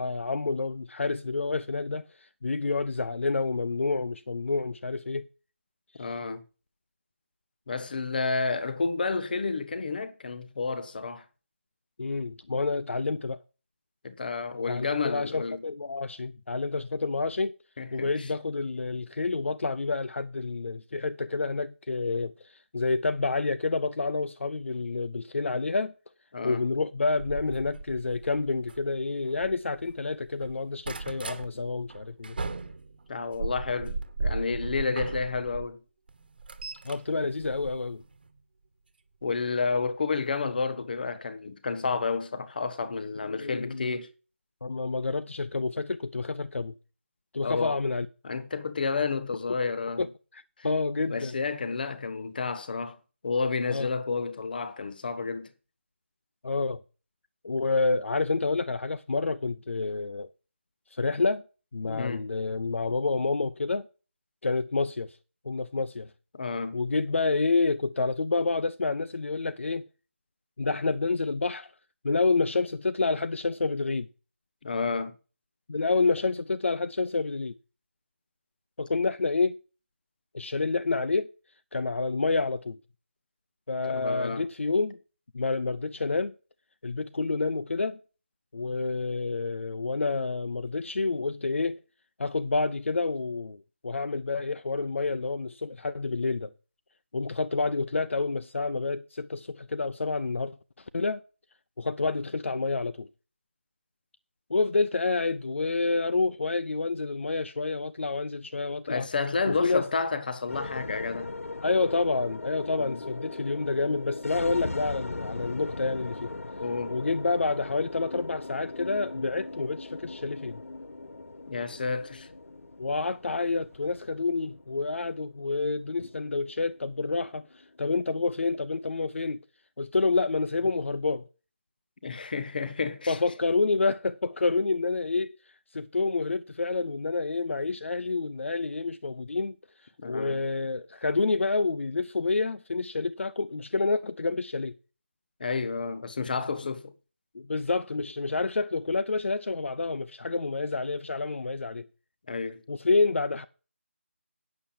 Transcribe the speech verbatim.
عمه اللي هو الحارس اللي بيبقى واقف هناك ده بيجي يقعد يزعق لنا وممنوع ومش ممنوع ومش عارف ايه. اه بس ال- ركوب بقى الخيل اللي كان هناك كان حوار الصراحة. امم ما انا اتعلمت بقى انت اتعلمت بقى والجمل عشان وال... خاطر معاشي اتعلمت عشان خاطر معاشي وبقيت باخد ال- الخيل وبطلع بيه بقى لحد ال... في حته كده هناك، آه، زي تبة عاليه كده، بطلع انا واصحابي بال... بالخيل عليها. اه وبنروح بقى بنعمل هناك زي كامبينج كده، ايه يعني ساعتين ثلاثه كده، بنقعد نشرب شاي وقهوه سوا ومش عارف ايه. لا والله حلو، يعني الليلة دي هتلاقيها حلوة أوي. اه بتبقى لذيذه قوي قوي قوي. وال... وركوب الجمل برضه بيبقى كان كان صعب أوي الصراحة، أصعب من ال- من الخيل بكتير. ما ما جربتش اركبه، فاكر كنت بخاف اركبه، كنت بخاف اقع اه من عليه. انت كنت جبان وانت صغير اه. اه بس جدا. هي كان لا كان ممتع الصراحة، وهو اه بينزلك وهو بيطلعك كان صعب جدا. اه. وعارف انت، اقول لك على حاجه، في مره كنت آه، في رحله مع امم ال- مع بابا وماما وكده، كانت مصيف، كنا في مصيف. اه وجيت بقى ايه، كنت على طول بقى بقعد اسمع الناس اللي يقول لك ايه، ده احنا بننزل البحر من اول ما الشمس بتطلع لحد الشمس ما بتغيب، اه من اول ما الشمس بتطلع لحد الشمس ما بتغيب. فكنا احنا ايه، الشاليه اللي احنا عليه كان على الميه على طول. فجيت اه في يوم ما ما رضيتش انام، البيت كله نام وكده، و... وانا ما رضيتش وقلت ايه، هاخد بعضي كده و... وهعمل بقى ايه حوار الميه اللي هو من الصبح لحد بالليل ده. قمت خدت بعضي وطلعت اول ما الساعه ما بقت ستة الصبح كده او سبعة النهار، طلع وخدت بعضي ودخلت على الميه على طول. وفضلت قاعد واروح واجي وانزل الميه شويه واطلع وانزل شويه واطلع. بس هتلاقي وفي البشرة ناس، بتاعتك حصل لها حاجة يا جدع. ايوه طبعا ايوه طبعا اسوديت في اليوم ده جامد. بس بقى اقول لك بقى على على النقطه يعني اللي فيه، أوه. وجيت بقى بعد حوالي ثلاث اربع ساعات كده بعدت وما بقتش فاكر الشاليه فين. يا ساتر. وقعدت اعيط وناس خدوني وقعدوا وادوني سندوتشات، طب بالراحه، طب انت بابا فين، طب انت ماما فين. قلت لهم لا، ما انا سايبهم وهربان. ففكروني بقى فكروني ان انا ايه، سبتهم وهربت فعلا، وان انا ايه معيش اهلي، وان اهلي ايه مش موجودين. اه وخدوني بقى وبيلفوا بيا فين الشاليه بتاعكم. المشكله ان انا كنت جنب الشاليه ايوه بس مش عارف توصفه. بالظبط، مش مش عارف شكله، كلها تبقى شاليهات شبه بعضها، مفيش حاجه مميزه عليها، مفيش علامه مميزه عليها. ايوه وفين بعد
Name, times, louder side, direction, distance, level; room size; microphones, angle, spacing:
voice 1, 0.0-5.2 6.0-6.1 12.0-13.4 14.7-17.5 17.9-25.9 26.4-32.4 36.8-38.0 43.2-44.0 44.6-46.7 47.3-48.1 50.0-50.1 50.3-51.4 53.7-53.9 56.4-56.8 57.4-60.3 60.9-61.4 61.7-63.9 64.4-65.2 65.4-66.1 66.7-69.8 70.6-71.7 72.0-74.1 75.7-77.5 78.8-79.6 80.3-81.3 81.7-82.8 83.7-85.0 85.3-86.3 86.8-88.0 88.5-91.8 92.2-96.5 97.1-101.2 101.8-103.1 104.5-109.1 109.5-109.9 111.6-116.3 116.9-120.6 122.8-129.4 129.8-131.2 133.1-135.3 135.7-139.6 140.1-144.7 147.3-151.9 152.7-153.4, left 3 dB, 65° left, 0.7 m, -28 dB
voice 2, 6.0-6.4 7.7-11.2 14.0-15.6 17.8-18.1 26.3-26.6 33.1-35.8 39.2-44.1 47.4-47.8 48.2-50.1 51.1-53.0 53.2-55.5 61.8-62.3 66.3-66.8 74.6-75.1 83.8-84.5 108.9-111.3 112.8-113.0 116.6-117.0 121.5-122.3 132.0-133.2 140.0-140.4 145.4-146.9 152.3-152.6, left 4 dB, 40° left, 1.2 m, -30 dB
sound 1, 27.2-30.0 30.3-31.5 31.9-35.7 36.1-38.3 39.3-39.5 40.0-40.1 40.3-40.4, right 3 dB, 45° right, 1.4 m, -36 dB
sound 2, 110.5-128.9, left 3 dB, 85° left, 1.0 m, -39 dB
8.7 x 6.9 x 7.3 m
figure-of-eight pair, 170°, 7 cm